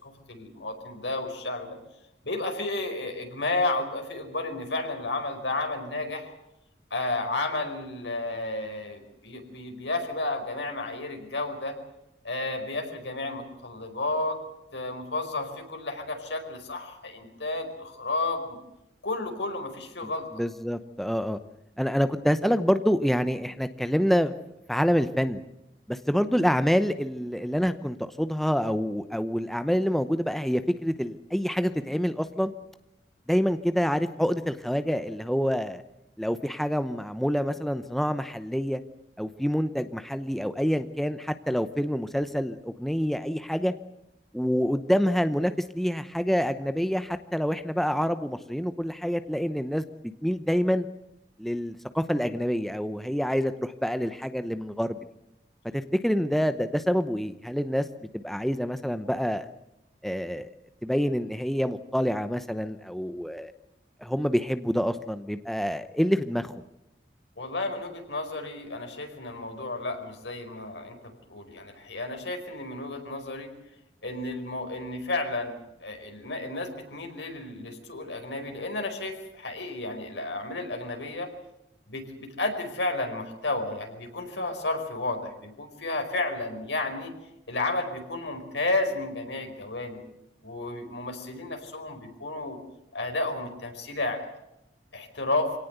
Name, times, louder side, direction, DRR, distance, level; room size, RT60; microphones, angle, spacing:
voice 1, 0.0-1.8 2.2-6.3 6.9-11.7 12.2-14.4 14.7-18.6 19.0-20.3 67.4-71.0 71.3-73.5 74.0-81.3 81.9-87.1 87.5-90.0 90.4-92.6 92.9-94.3 94.9-95.5, left 2 dB, 90° left, 5 dB, 5.0 m, -32 dB
voice 2, 20.4-21.4 21.8-24.3 24.7-25.4 25.9-32.5 33.3-35.8 36.2-38.8 39.2-43.7 44.3-50.9 51.4-55.0 55.7-57.9 58.1-59.5 60.0-60.5 60.8-63.5 64.0-66.5, equal, ahead, 10 dB, 0.8 m, -27 dB
26.0 x 18.0 x 8.1 m, 0.88 s
head